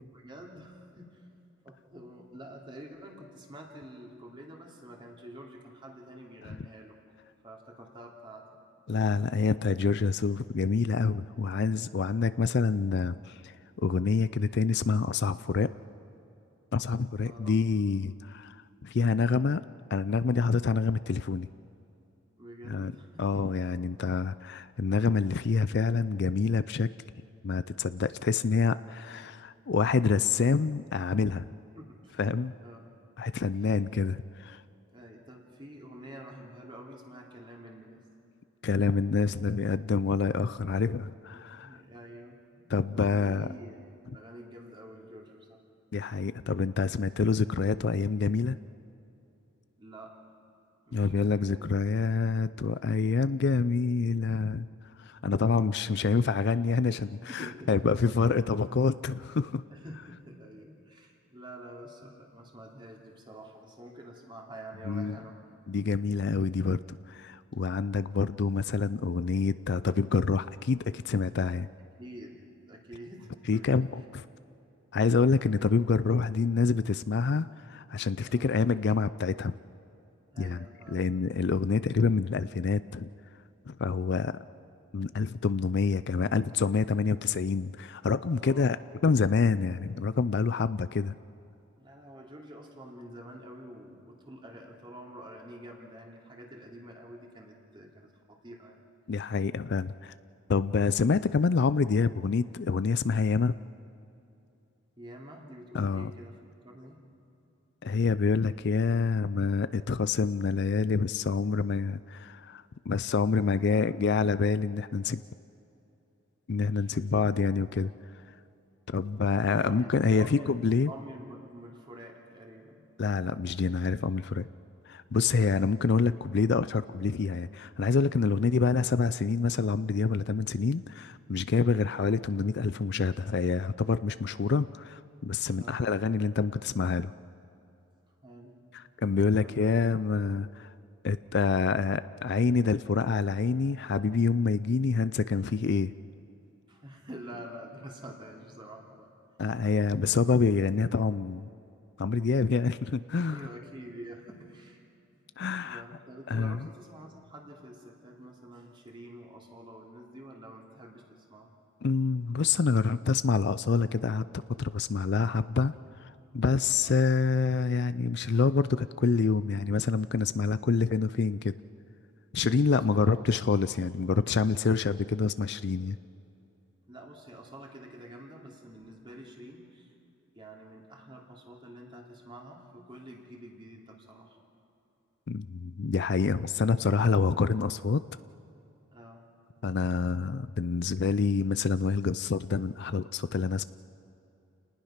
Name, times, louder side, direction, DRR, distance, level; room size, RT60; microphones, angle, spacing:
voice 1, 0.1-1.2 1.6-7.0 7.4-8.6 11.4-11.6 17.2-17.6 22.4-23.3 31.7-32.2 32.6-32.9 33.6-33.7 34.9-38.0 41.3-43.8 44.1-45.6 49.8-50.3 50.8-51.8 56.9-57.0 57.3-58.0 59.7-65.6 71.4-71.5 72.0-72.4 72.7-73.8 78.3-78.6 80.3-81.1 85.0-85.1 88.3-88.7 91.8-98.8 105.0-107.1 113.5-113.9 116.6-117.4 119.4-122.9 125.3-125.6 128.3-128.5 131.8-132.0 135.5-135.9 138.2-138.7 139.3-139.6 146.7-149.1 153.3-154.8 155.6-161.5 166.7-167.0 172.4-172.5 172.9-173.4 176.9-179.9 180.3-184.4 188.9-189.2, right 1 dB, 25° right, 0 dB, 2.9 m, -48 dB
voice 2, 8.9-15.7 16.7-19.6 19.9-21.5 22.7-22.9 23.2-26.9 27.4-31.5 32.2-32.5 33.2-34.6 38.6-41.8 42.7-43.5 45.9-48.6 50.9-54.7 55.0-59.6 64.8-65.2 65.7-71.7 73.5-74.2 74.9-79.5 80.4-80.6 80.9-83.1 83.7-84.4 84.9-88.8 89.0-91.1 99.1-100.1 100.5-103.5 105.7-106.1 107.8-115.2 116.5-117.9 118.9-120.9 123.0-124.5 124.9-137.1 139.0-140.7 141.0-145.9 149.4-151.5 152.0-153.5 155.4-155.8 156.3-156.6 161.8-165.7 166.0-171.5 172.3-176.0 185.3-188.0 189.6-193.6, left 5 dB, 55° left, 15 dB, 0.4 m, -27 dB
29.0 x 19.5 x 5.8 m, 2.8 s
head